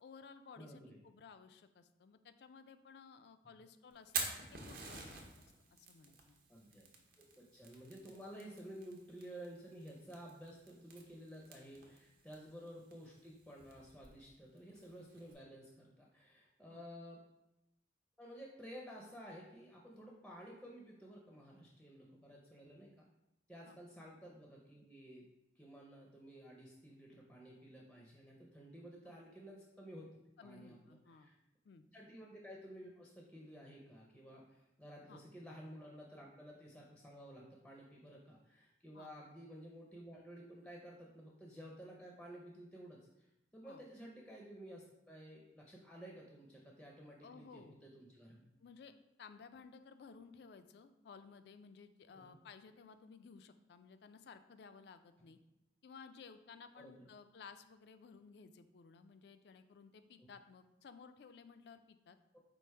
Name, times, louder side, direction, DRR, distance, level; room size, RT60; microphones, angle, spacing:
voice 1, 0.0-5.4 5.7-6.4 12.4-12.5 16.7-16.8 23.7-23.8 29.1-29.2 30.4-31.3 31.6-31.8 35.1-35.2 38.9-39.1 43.6-43.8 47.2-47.8 48.6-48.9 49.2-55.4 55.8-62.2, left 5 dB, 60° left, 10 dB, 0.3 m, -57 dB
voice 2, 0.6-1.0 3.4-3.5 6.5-6.9 7.2-17.2 18.2-23.1 23.5-25.3 25.6-30.1 30.4-31.4 31.9-43.3 43.5-48.5 52.1-52.4 56.8-57.1 60.2-60.3 62.3-62.4, equal, 5° left, -2 dB, 0.5 m, -53 dB
Fire, 3.9-15.3, right 4 dB, 50° right, 0.7 m, -49 dB
4.6 x 2.5 x 4.5 m, 0.89 s
head